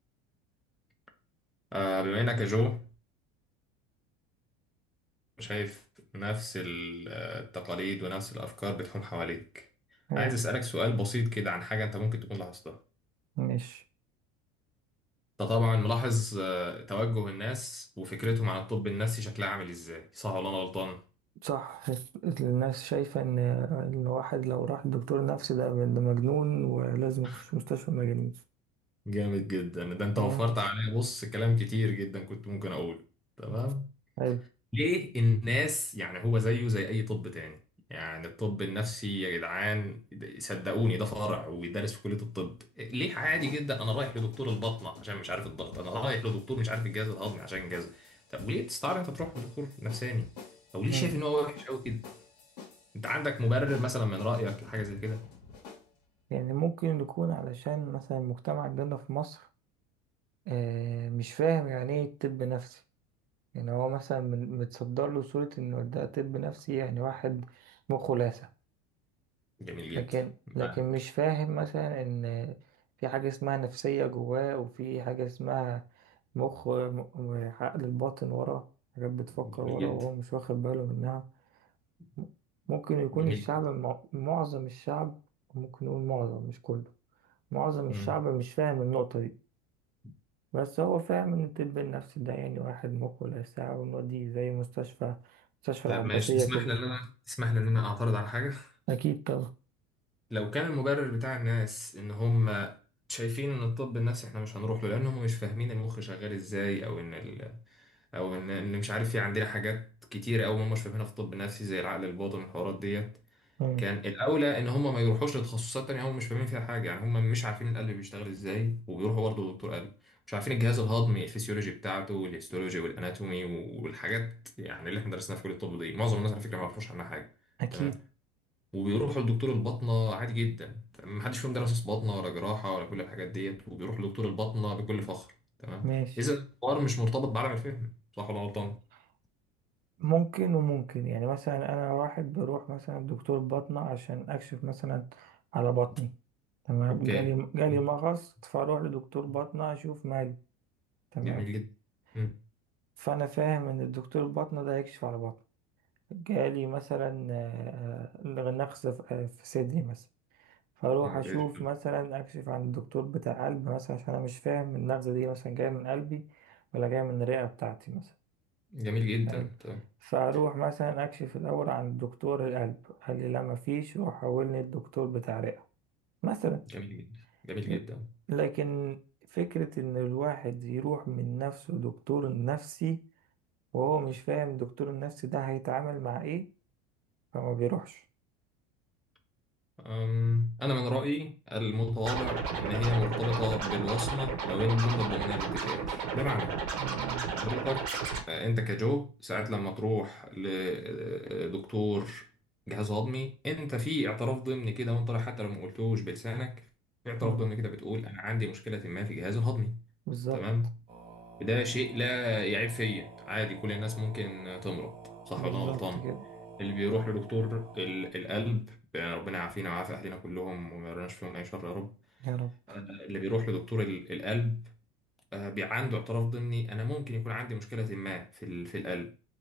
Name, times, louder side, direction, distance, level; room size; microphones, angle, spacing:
voice 1, 1.7-2.9 5.4-5.8 6.1-9.7 10.2-12.8 15.4-21.0 27.2-27.4 29.1-33.0 33.4-33.9 34.7-37.6 37.9-50.3 50.7-52.1 52.9-55.3 69.6-70.1 70.6-70.8 79.4-80.1 83.1-83.4 87.9-88.1 95.9-97.0 97.3-98.7 100.3-102.8 103.1-113.2 113.8-119.9 120.3-127.3 127.7-127.9 128.7-135.3 135.6-135.9 136.2-138.8 146.9-147.3 147.7-147.8 151.2-151.7 152.1-152.4 161.0-161.4 168.7-169.8 176.7-178.1 189.8-196.6 197.4-197.9 198.3-202.3 202.7-206.6 207.0-209.8 210.3-210.8 211.4-214.9 215.3-216.0 216.6-221.9 222.7-224.7 225.3-229.1, left 1 dB, ahead, 0.6 m, -32 dB
voice 2, 13.4-13.8 21.4-28.3 30.2-30.4 33.5-33.6 34.2-34.4 50.9-51.1 56.3-59.4 60.5-62.8 63.5-68.5 69.9-72.6 73.0-75.8 76.3-78.6 79.0-81.2 82.2-82.3 82.7-85.1 85.5-86.8 87.5-89.3 90.5-95.2 95.6-96.7 98.9-99.5 113.6-113.8 127.6-127.9 135.8-136.2 140.0-146.1 146.7-150.3 151.1-151.5 153.0-155.3 156.1-160.0 160.8-168.0 169.3-169.5 170.0-175.5 176.2-176.6 177.7-177.8 178.3-179.0 179.3-183.0 183.7-186.4 187.3-188.0 196.8-197.3 207.2-207.4 210.1-210.4 215.4-216.2 222.2-222.8, right 9 dB, 50° right, 0.5 m, -32 dB
sound 1, 43.2-55.9, left 5 dB, 90° left, 1.1 m, -49 dB
Scratching (performance technique), 192.0-198.2, right 6 dB, 80° right, 0.9 m, -33 dB
throat sing, 210.9-218.1, right 5 dB, 30° right, 0.8 m, -49 dB
3.0 x 2.6 x 3.1 m
supercardioid pair, 115°, 20 cm